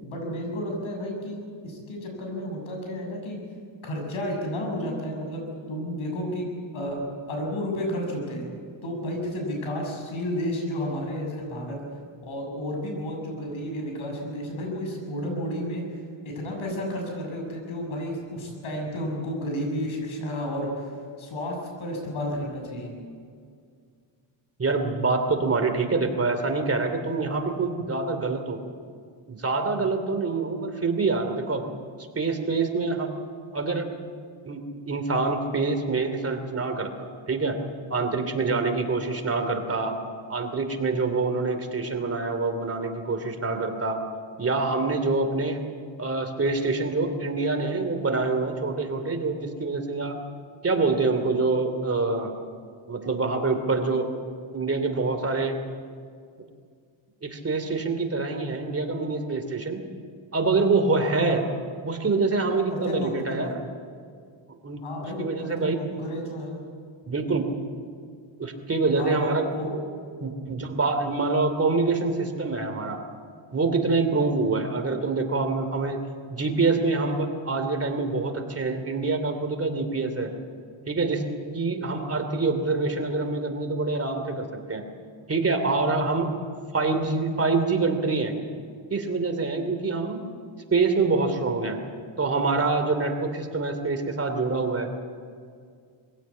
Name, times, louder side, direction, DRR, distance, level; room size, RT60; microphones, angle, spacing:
voice 1, 0.0-3.4 3.8-7.0 7.3-8.5 8.8-11.8 12.2-20.9 21.2-22.9 61.0-61.4 62.7-63.5 64.8-66.6 69.0-69.8, equal, 75° left, 1 dB, 7.2 m, -32 dB
voice 2, 24.6-28.6 29.3-31.7 32.1-33.1 33.5-33.9 34.4-37.6 37.9-40.0 40.3-44.0 44.4-45.6 46.0-50.2 50.6-52.3 52.9-54.1 54.5-55.5 57.2-59.8 60.3-61.4 61.9-63.6 64.6-64.8 65.2-65.8 67.0-67.5 68.4-69.5 70.2-73.0 73.5-76.0 76.3-80.3 80.9-81.3 81.5-84.8 85.3-86.3 86.7-88.3 88.9-90.2 90.7-91.8 92.2-94.9, right 3 dB, 30° right, 5 dB, 2.8 m, -25 dB
22.5 x 16.5 x 8.4 m, 2.2 s
cardioid pair, 105°, 49 cm